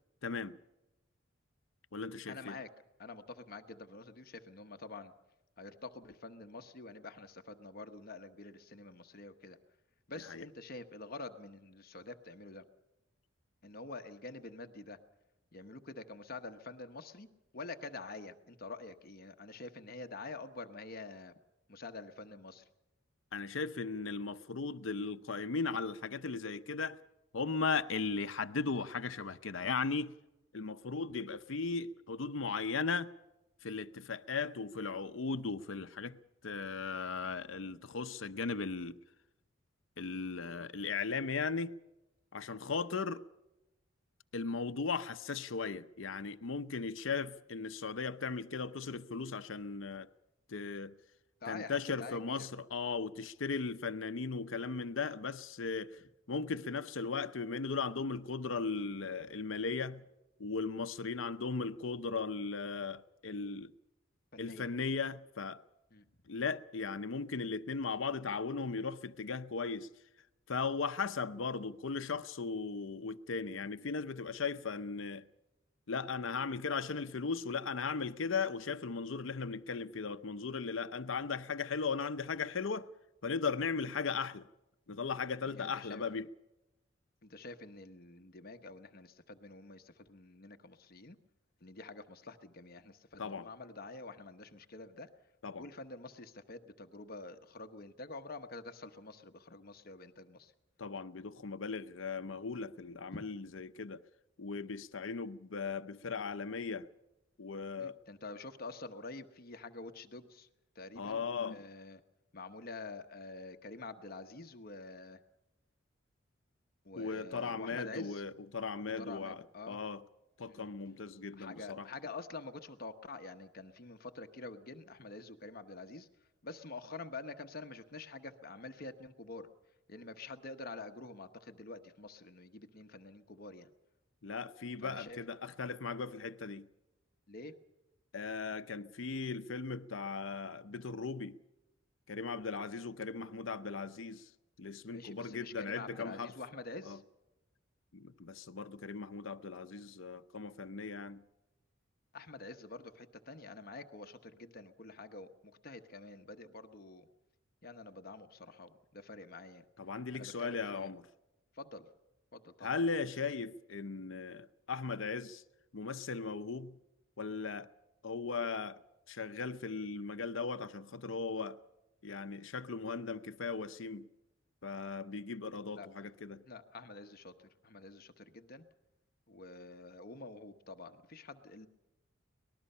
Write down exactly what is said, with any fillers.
تمام، ولا انت انا شايف ايه؟ معاك، انا متفق معاك جدا في النقطه دي، وشايف ان هم طبعا هيرتقوا بالفن المصري، وهنبقى احنا استفدنا برضه نقله كبيره للسينما المصريه وكده. دي بس حقيقة. انت شايف الغرض من ان السعوديه بتعمله ده ان هو الجانب المادي ده يعملوه كده كمساعده للفن المصري ولا كدعايه؟ انت رايك ايه؟ انا شايف ان هي دعايه اكبر ما هي مساعده للفن المصري. انا شايف ان المفروض القائمين على الحاجات اللي زي كده هم اللي يحددوا حاجة شبه كده. يعني المفروض يبقى في حدود معينة في الاتفاقات وفي العقود وفي الحاجات آه، اللي تخص الجانب ال ال الإعلامي، يعني عشان خاطر الموضوع حساس شوية. يعني ممكن يتشاف إن السعودية بتعمل كده وبتصرف فلوس عشان آه، ت- دعايه، حتى تنتشر في دعايه كبيره. مصر، اه وتشتري الفنانين وكلام من ده. بس آه، ممكن في نفس الوقت، بما ان دول عندهم القدرة ال- المالية، والمصريين عندهم القدرة ال- ال- فنيه. الفنية، مم. لا يعني ممكن الاتنين مع بعض تعاونهم يروح في اتجاه كويس. فهو حسب برضو كل شخص و- والتاني. يعني في ناس بتبقى شايفة ان لا انا هعمل كده عشان الفلوس، ولا انا هعمل كده وشايف المنظور اللي احنا بنتكلم فيه دوت منظور اللي لا انت عندك حاجة حلوة وانا عندي حاجة حلوة، فنقدر نعمل حاجة احلى، نطلع حاجة يعني تالتة انت احلى بقى شايف بيهم. انت شايف ان الاندماج او ان احنا نستفاد منهم وهم يستفادوا مننا كمصريين، ان دي حاجه في مصلحه الجميع. احنا استفدنا ان هم طبعا. عملوا دعايه واحنا ما عندناش مشكله في ده، طبعا. والفن المصري استفاد بتجربه اخراج وانتاج عمرها ما كانت هتحصل في مصر باخراج مصري او بانتاج مصري. طبعا بيضخوا مبالغ آه، مهولة في الأعمال اللي زي كده، وبيستعينوا ب- بفرق عالمية و مم. ده انت شفت اصلا قريب في حاجه واتش دوجز تقريبا، آه آه، معموله آه، كريم عبد العزيز و... و... وطارق واحمد عماد عز و- وطارق عماد وطارق و... عماد. اه. آه طاقم ممتاز جدا حاجه بصراحة. حاجه اصلا ما كنتش متوقع. يعني كان في من فتره كيرة والجن احمد عز وكريم عبد العزيز، بس مؤخرا بقى لنا كام سنه ما شفناش حاجه في اعمال فيها اتنين كبار، لان ما فيش حد يقدر على اجرهم اعتقد دلوقتي في مصر انه يجيب اتنين فنانين كبار يعني. لا في فانا بقى شايف. كده أختلف معاك بقى في الحتة دي. ليه؟ آه كان في الفيلم بتاع بيت الروبي، كريم عبد العزيز وكريم محمود عبد العزيز، الاسمين ماشي، كبار بس مش جدا، كريم عد عبد كام العزيز حرف. واحمد عز. اه بس برضو كريم محمود عبد العزيز آه، قامة فنية يعني. احمد عز برضه في حته تانية، انا معاك هو شاطر جدا وكل حاجه ومجتهد كمان بادئ برضه، يعني انا بدعمه بصراحه، ده فارق معايا. طب عندي ليك انا سؤال يا بتكلم في. عمر. اتفضل. اتفضل طبعا. هل شايف ان احمد عز ممثل موهوب، ولا هو شغال في المجال دوت عشان خاطر هو يعني شكله مهندم كفاية وسيم، فبيجيب ايرادات لا وحاجات كده؟ لا، احمد عز شاطر، احمد عز شاطر جدا و... وموهوب طبعا، مفيش حد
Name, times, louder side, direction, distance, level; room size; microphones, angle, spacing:
voice 1, 0.2-0.6 1.9-2.6 10.3-10.4 23.3-27.0 27.3-30.1 30.5-33.1 33.6-39.0 40.0-41.8 42.3-43.2 44.3-50.1 50.5-50.9 51.5-56.0 56.3-60.0 60.4-63.7 64.4-65.6 66.3-69.9 70.5-75.2 75.9-82.9 83.2-84.5 84.9-86.3 93.2-93.5 95.4-95.7 100.8-104.0 104.4-106.9 107.4-108.0 111.0-111.6 117.0-120.0 120.4-121.9 134.2-136.7 138.1-141.4 142.1-144.3 144.6-146.3 146.9-147.0 147.9-151.2 159.8-161.0 162.6-165.4 165.7-166.8 167.2-167.7 168.0-168.8 169.1-171.6 172.0-174.1 174.6-176.4, left 4 dB, 75° left, 0.7 m, -37 dB
voice 2, 2.3-2.7 3.0-5.1 5.6-9.6 10.1-12.7 13.6-15.0 15.5-17.3 17.5-21.3 21.7-22.7 51.4-52.5 64.3-64.7 65.9-66.0 85.5-86.0 87.2-91.2 91.6-95.1 95.5-100.5 103.1-103.2 107.8-110.5 110.7-111.2 111.5-112.0 112.3-115.2 116.8-118.2 118.8-119.8 120.5-120.7 121.3-126.1 126.4-129.5 129.9-133.7 134.8-135.2 137.3-137.5 144.9-147.0 152.1-157.1 157.6-159.7 160.1-160.9 161.5-161.9 162.3-162.7 175.8-176.1 176.5-178.7 179.3-181.7, left 3 dB, 50° left, 1.1 m, -47 dB
24.5 x 19.5 x 5.6 m
head